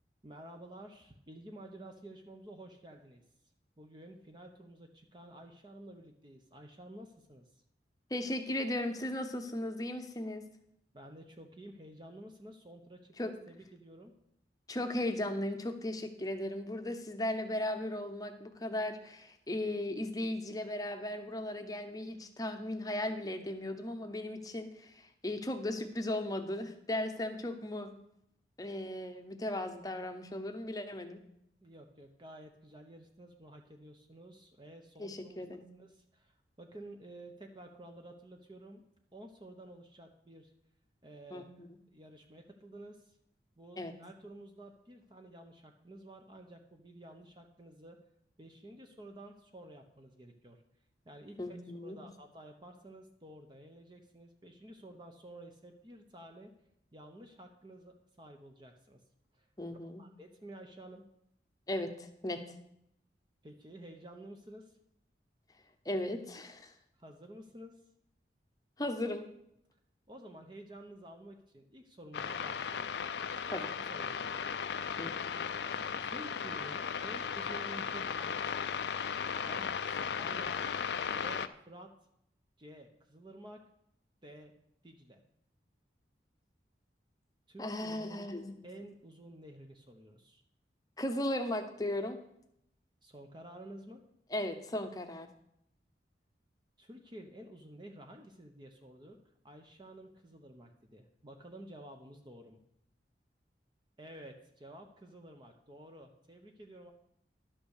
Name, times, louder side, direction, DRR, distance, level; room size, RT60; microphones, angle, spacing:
voice 1, 0.2-3.2 3.8-7.5 10.9-14.1 31.6-38.9 39.1-40.5 41.0-41.4 41.9-43.2 43.6-48.0 48.4-50.6 51.1-56.5 56.9-59.0 59.3-61.0 63.4-64.7 67.0-67.8 70.1-72.9 73.5-74.3 76.0-78.9 79.4-80.6 81.2-81.9 82.6-83.6 84.2-84.5 84.8-85.2 87.5-88.3 88.6-90.4 93.0-94.0 96.8-99.2 99.4-102.6 104.0-106.9, right 1 dB, 25° right, 3 dB, 0.8 m, -51 dB
voice 2, 8.1-10.4 13.2-13.3 14.7-27.9 28.6-31.2 35.0-35.7 41.3-41.7 43.8-43.9 51.4-52.0 59.6-60.0 61.7-62.4 65.9-66.7 68.8-69.3 73.5-73.7 75.0-75.4 87.6-88.7 91.0-92.2 94.3-95.3, left 1 dB, 20° left, 6 dB, 0.8 m, -36 dB
sound 1, 72.1-81.5, left 6 dB, 80° left, 0.5 m, -36 dB
11.5 x 5.7 x 6.6 m, 0.76 s
head